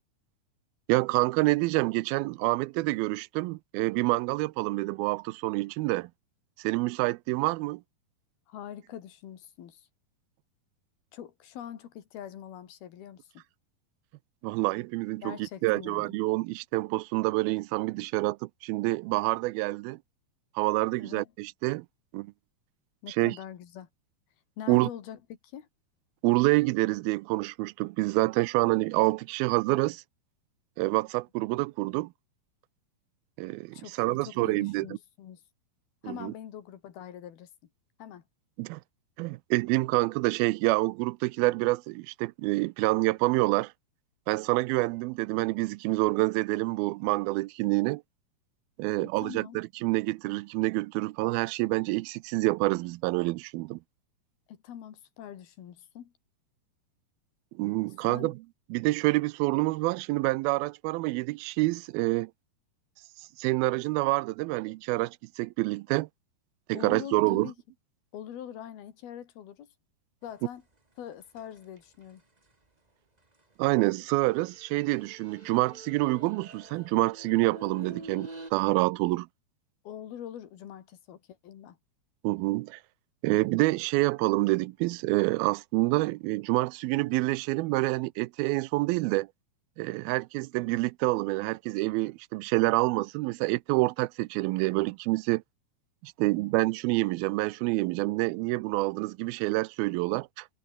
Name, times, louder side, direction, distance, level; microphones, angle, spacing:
voice 1, 0.9-6.1 6.6-7.8 14.4-20.0 20.6-21.9 22.1-22.3 23.1-23.4 24.7-24.9 26.2-30.0 30.8-32.1 33.4-34.9 36.0-36.3 38.6-38.8 39.2-43.7 44.3-48.0 48.8-53.8 57.6-58.4 58.7-62.3 63.4-66.1 66.7-67.5 73.6-79.3 82.2-82.8 83.2-89.3 89.8-95.4 96.0-100.5, right 22 dB, 85° right, 2.4 m, -27 dB
voice 2, 8.5-9.9 11.1-13.4 15.2-16.1 21.0-21.3 23.0-23.9 24.6-25.2 25.5-25.7 33.7-35.4 36.0-37.5 38.0-38.2 49.2-49.6 54.5-56.1 58.0-58.3 66.7-67.5 68.1-69.7 70.2-70.6 71.0-72.2 79.9-81.8, left 10 dB, 85° left, 4.2 m, -43 dB
sound 1, 71.4-72.1 74.1-78.5, right 2 dB, 15° right, 1.8 m, -46 dB
omnidirectional pair, 4.2 m